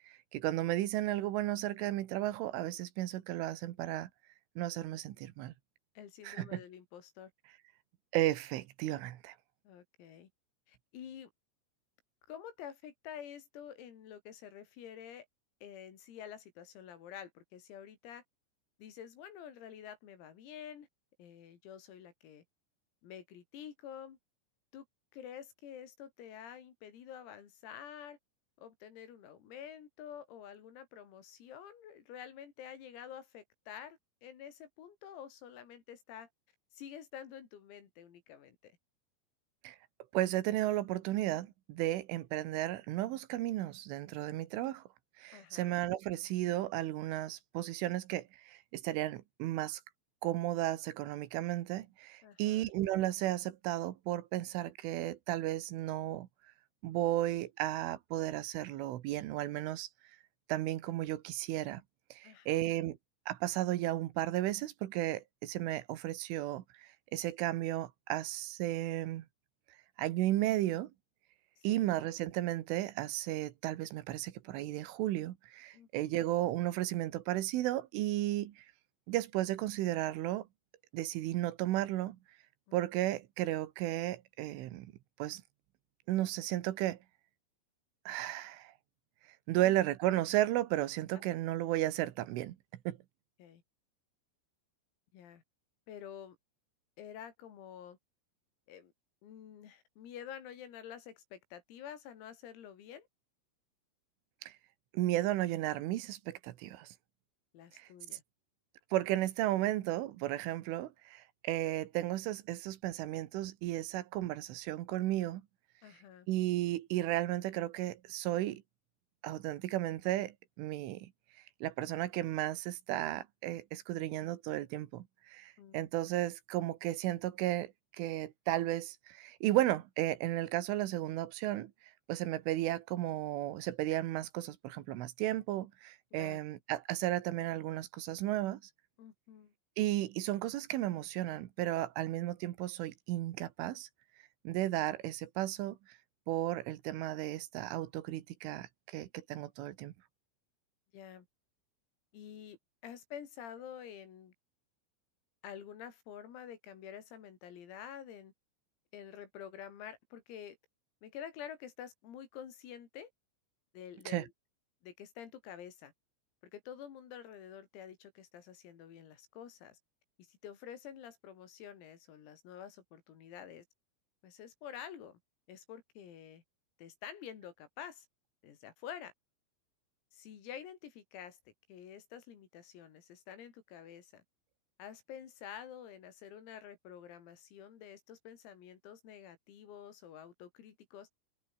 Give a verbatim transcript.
Que cuando me dicen algo bueno acerca de mi trabajo, a veces pienso que lo hacen para no hacerme sentir mal. El síndrome del impostor. Efectivamente. Okey. Y, ¿cómo te afecta esto en lo que se refiere en sí a la situación laboral? Porque si ahorita dices: "Bueno, en realidad me va bien, eh, yo soy la que me critico", ¿tú crees que esto te ha impedido avanzar, obtener un aumento o alguna promoción? ¿Realmente ha llegado a afectar en ese punto o solamente está sigue estando en tu mente únicamente? Pues he tenido la oportunidad de emprender nuevos caminos dentro de mi trabajo. Se me Ajá. han ofrecido algunas posiciones que estarían más cómodas económicamente Ajá. y no las he aceptado por pensar que tal vez no voy a poder hacerlo bien, o al menos tan bien como yo quisiera. Ajá. Em, ha pasado ya un par de veces porque se me ofreció ese cambio hace año y medio, y Sí. más recientemente, hace tal vez me parece que por ahí de julio, eh, Ujú. llegó un ofrecimiento parecido y después de considerarlo, decidí no tomarlo porque creo que, em, pues, no sé, siento que duele reconocerlo, pero siento que Ajá. no lo voy a hacer tan bien. Okey. Ya, pero era como, em, mm, ¿miedo a no llenar las expectativas, a no hacerlo bien? Miedo a no llenar mis expectativas. Las S tuyas. porque en este momento, por ejemplo, eh, tengo estos estos pensamientos y esa conversación conmigo, Ajá. y y realmente creo que soy auténticamente mi la persona que más está, eh, escudriñando todo el tiempo. Mm. Entonces, como que siento que que tal vez y bueno, eh, en el caso de la segunda opción, pues, se me pedía como se pedían más cosas, por ejemplo, más tiempo, Claro. em, ha hacer también algunas cosas nuevas Ujú. y y son cosas que me emocionan, pero al mismo tiempo soy incapaz de dar ese paso por el tema de esta autocrítica que que tengo todo el tiempo. Ya. ¿Y has pensado en alguna forma de cambiar esa mentalidad, en en reprogramar? Porque me queda claro que estás muy consciente del Sí. del de que está en tu cabeza, porque todo mundo alrededor te ha dicho que estás haciendo bien las cosas, y si te ofrecen las promociones o las nuevas oportunidades, pues es por algo, es porque te están viendo capaz desde afuera. Si ya identificaste que estas limitaciones están en tu cabeza, ¿has pensado en hacer una reprogramación de estos pensamientos negativos o autocríticos?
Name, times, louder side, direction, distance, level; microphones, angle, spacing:
voice 1, 0.1-4.1 4.6-5.5 6.3-6.6 8.1-9.4 39.6-39.8 40.1-44.8 45.2-49.8 50.2-56.3 56.8-59.9 60.5-61.8 62.1-63.0 63.3-69.3 70.0-70.9 71.6-78.7 79.1-80.5 80.9-82.2 82.7-84.9 85.2-85.4 86.1-87.0 88.1-88.7 89.5-92.6 92.9-93.0 104.4-104.5 104.9-107.0 107.8-107.9 108.9-115.4 116.3-118.6 119.2-121.1 121.6-127.7 128.0-131.7 132.1-138.6 139.8-143.9 144.5-145.8 146.3-149.9 164.1-164.3, right 15 dB, 75° right, 3.7 m, -34 dB
voice 2, 6.0-7.3 9.7-10.3 10.7-11.3 12.3-15.3 15.6-18.2 18.8-20.9 21.2-22.4 23.0-24.2 24.7-24.9 25.1-28.2 28.6-36.3 36.7-38.7 45.3-45.8 52.2-52.7 62.2-62.6 71.6-71.8 75.7-76.3 82.7-82.9 89.6-89.7 91.2-91.3 93.4-93.6 95.1-95.4 95.9-96.4 97.0-98.0 98.7-98.9 99.2-103.1 107.5-108.2 115.8-116.3 125.6-125.9 136.2-136.4 139.0-139.5 150.9-151.3 152.1-152.6 152.8-154.3 155.4-158.3 158.9-160.6 161.0-163.1 163.7-164.3 164.8-165.9 166.4-169.8 170.2-173.7 174.2-175.2 175.5-176.4 176.8-178.1 178.4-179.1 180.1-181.4 181.7-184.2 184.8-191.1, left 9 dB, 85° left, 6.2 m, -49 dB
omnidirectional pair, 6.0 m